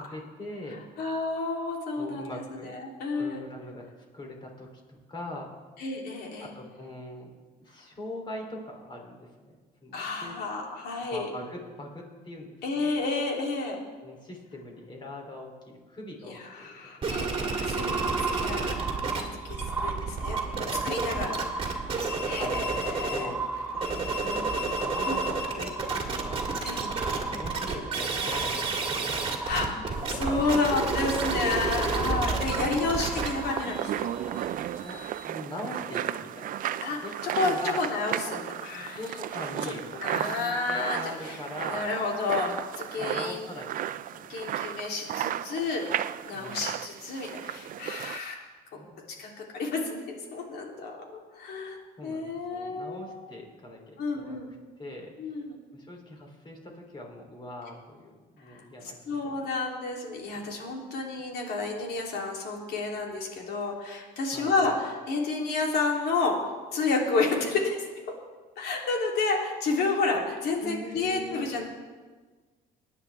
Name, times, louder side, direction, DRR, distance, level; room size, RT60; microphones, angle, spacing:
voice 1, 0.0-0.9 2.0-2.8 3.1-3.8 4.1-5.5 6.4-7.3 7.6-10.4 11.1-13.0 14.0-17.5 20.4-20.9 22.1-23.5 24.1-26.4 27.1-30.6 31.0-31.3 32.0-32.9 34.8-36.6 36.9-37.1 37.4-37.9 39.0-41.9 42.9-44.3 46.3-46.6 48.7-49.0 52.0-52.2 52.5-54.4 54.8-55.1 55.7-59.4 60.3-60.5 64.3-64.7 70.6-71.6, left 1 dB, 25° left, 1 dB, 3.3 m, -42 dB
voice 2, 1.0-3.5 5.8-6.5 9.9-11.3 12.6-13.8 16.3-18.7 19.1-20.4 20.8-23.3 25.0-25.2 26.6-26.8 29.2-34.1 36.8-37.0 37.3-39.0 39.6-39.7 40.0-41.4 41.7-43.5 44.3-45.9 46.2-48.4 49.2-51.0 51.3-53.3 54.0-54.5 55.2-55.6 58.5-66.4 66.7-67.8 68.6-71.6, left 3 dB, 70° left, -1 dB, 3.3 m, -31 dB
sound 1, 17.0-19.2 19.5-23.3 23.7-35.2, right 4 dB, 35° right, 2.0 m, -31 dB
sound 2, 17.7-34.8, right 3 dB, 10° right, 1.8 m, -35 dB
sound 3, 29.9-48.2, right 11 dB, 55° right, 0.4 m, -35 dB
22.0 x 9.9 x 3.5 m, 1.4 s
cardioid pair, 110°, 17 cm